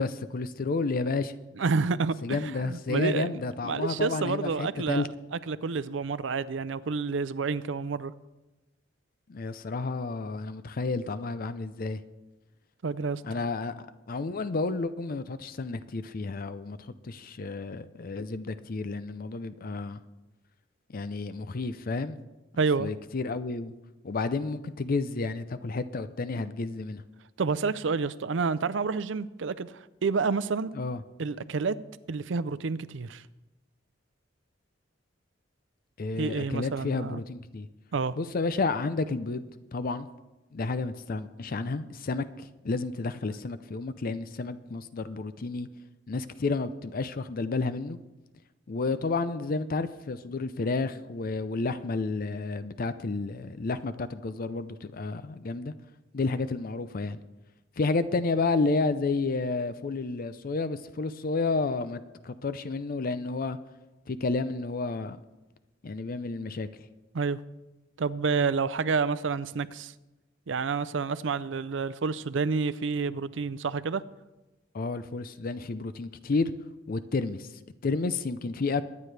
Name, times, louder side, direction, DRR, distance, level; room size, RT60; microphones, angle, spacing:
voice 1, 0.0-1.3 2.2-5.1 9.3-12.0 13.2-20.0 20.9-22.2 22.8-23.7 24.0-27.0 30.7-31.0 36.0-37.7 38.2-40.1 40.5-45.7 46.1-48.0 48.7-55.7 56.1-57.2 57.8-63.6 64.1-65.2 65.8-66.7 74.7-76.5 76.9-77.5 77.8-78.8, left 3 dB, 50° left, 13 dB, 0.5 m, -31 dB
voice 2, 1.6-3.3 3.6-8.1 12.8-13.2 22.6-22.9 27.4-30.7 31.2-31.8 32.1-33.2 36.1-37.2 37.9-38.2 67.1-67.4 68.0-69.9 70.5-74.0, right 4 dB, 75° right, 15 dB, 0.5 m, -29 dB
23.0 x 9.7 x 3.3 m, 1.1 s
head